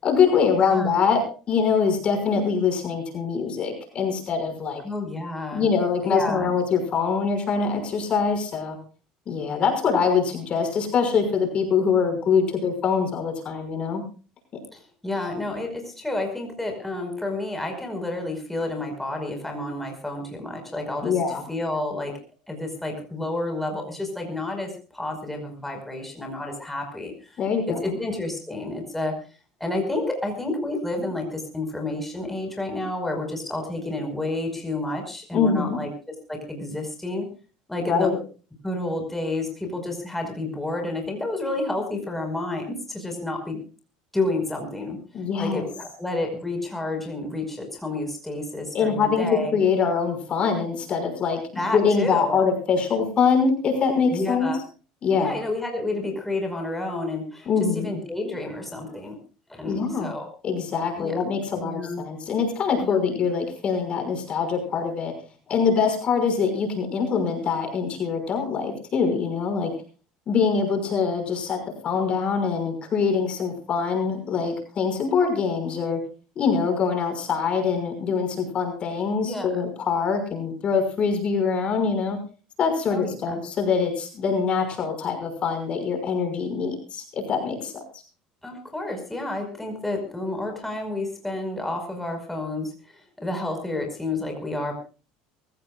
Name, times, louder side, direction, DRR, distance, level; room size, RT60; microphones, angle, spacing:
voice 1, 0.0-1.2 1.5-4.8 5.5-8.8 9.3-14.0 21.0-21.4 27.4-28.0 35.3-35.8 37.8-38.2 45.1-45.6 48.7-54.5 55.0-55.4 57.5-57.9 59.6-60.1 60.4-65.1 65.5-69.7 70.3-76.0 76.4-82.2 82.6-88.0, left 5 dB, 40° left, 5 dB, 6.0 m, -24 dB
voice 2, 0.5-1.0 4.8-5.7 6.0-6.5 14.7-21.2 21.5-22.2 22.5-27.4 27.7-29.2 29.6-35.9 36.3-37.3 37.7-38.1 38.6-43.6 44.1-45.0 45.4-49.6 51.6-52.4 54.1-54.6 55.2-59.2 59.5-60.3 60.9-61.2 61.5-62.0 62.8-63.0 79.2-79.5 82.9-83.4 88.4-94.7, left 2 dB, 5° left, 3 dB, 5.3 m, -30 dB
23.5 x 16.0 x 2.4 m, 0.36 s
supercardioid pair, 105°, 3 cm